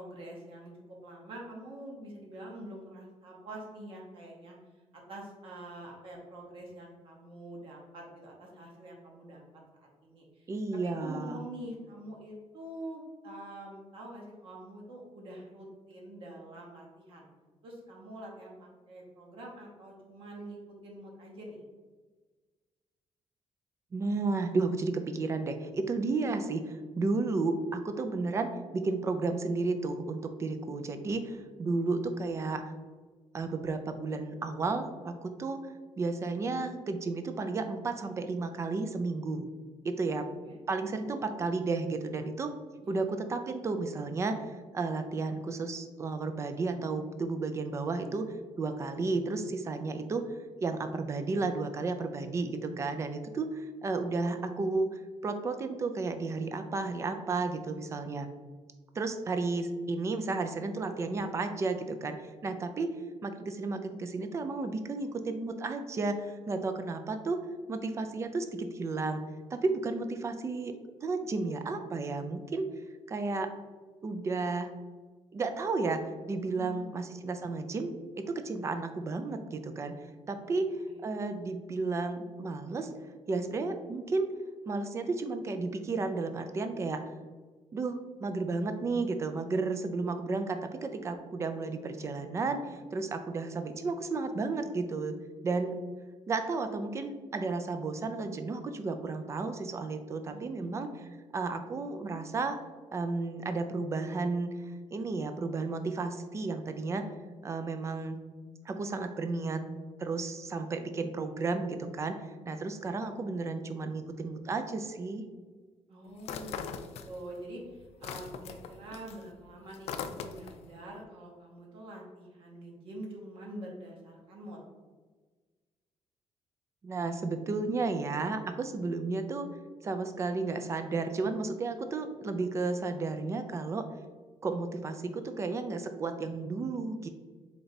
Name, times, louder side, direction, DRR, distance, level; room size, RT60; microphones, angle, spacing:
voice 1, 0.0-4.6 4.9-10.5 10.8-17.3 17.6-21.6 40.1-40.6 42.8-43.1 76.5-76.9 80.3-80.6 80.8-81.1 100.3-100.7 115.9-124.6, right 1 dB, 55° right, -2 dB, 0.9 m, -46 dB
voice 2, 10.5-11.4 23.9-32.6 33.3-35.6 36.0-39.5 39.8-40.3 40.7-42.5 42.9-48.2 48.6-50.3 50.6-58.3 59.0-62.9 63.2-67.4 67.7-69.2 69.5-70.7 71.0-72.7 73.1-73.5 74.0-74.7 75.3-76.0 76.3-80.0 80.3-80.7 81.0-82.9 83.3-84.3 84.7-87.0 87.7-95.2 95.4-95.8 96.3-100.9 101.3-102.6 102.9-104.5 104.9-107.1 107.4-108.2 108.7-109.6 110.0-112.2 112.5-115.2 126.8-129.5 129.8-133.9 134.4-137.1, right 3 dB, 25° right, 8 dB, 0.3 m, -33 dB
sound 1, 116.2-117.4 117.7-120.7, left 7 dB, 75° left, 0.4 m, -40 dB
3.9 x 3.4 x 4.0 m, 1.4 s
cardioid pair, 175°, 11 cm